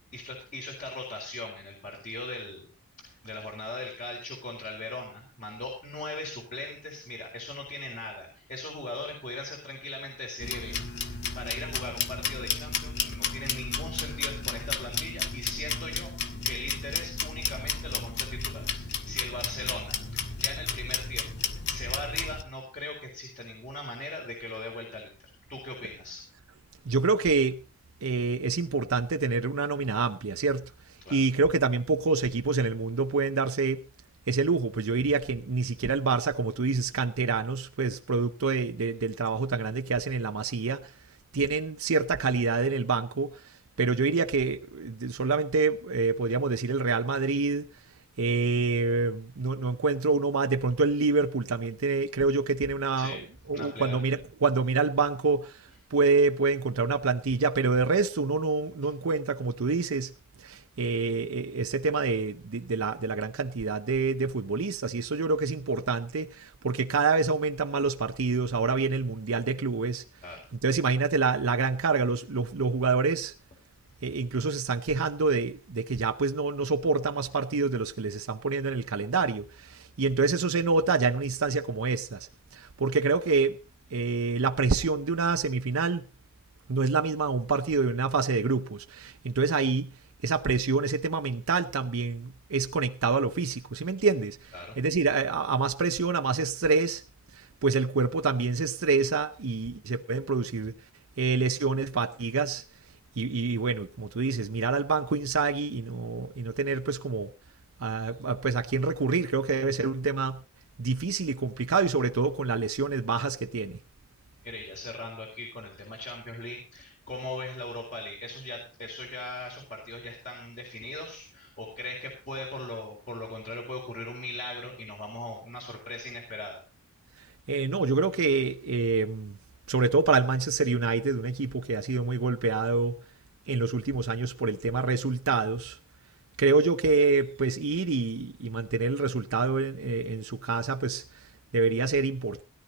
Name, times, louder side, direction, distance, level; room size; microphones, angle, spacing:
voice 1, 0.1-2.7 3.0-16.1 16.4-26.2 31.0-31.2 53.0-53.3 53.5-54.0 70.2-70.5 94.5-94.8 114.4-126.6, left 2 dB, 40° left, 4.0 m, -39 dB
sound 1, 10.4-22.4, left 5 dB, 55° left, 1.6 m, -33 dB
voice 2, 26.8-27.6 28.0-33.8 34.3-40.9 41.3-47.7 48.2-60.1 60.4-70.4 70.6-73.3 74.0-83.6 83.9-86.0 86.7-89.9 90.2-97.0 97.3-100.7 101.2-102.6 103.2-107.3 107.8-110.4 110.8-113.8 127.2-129.4 129.7-133.0 133.5-135.8 136.4-142.4, right 4 dB, 80° right, 0.7 m, -27 dB
17.5 x 11.5 x 4.1 m
head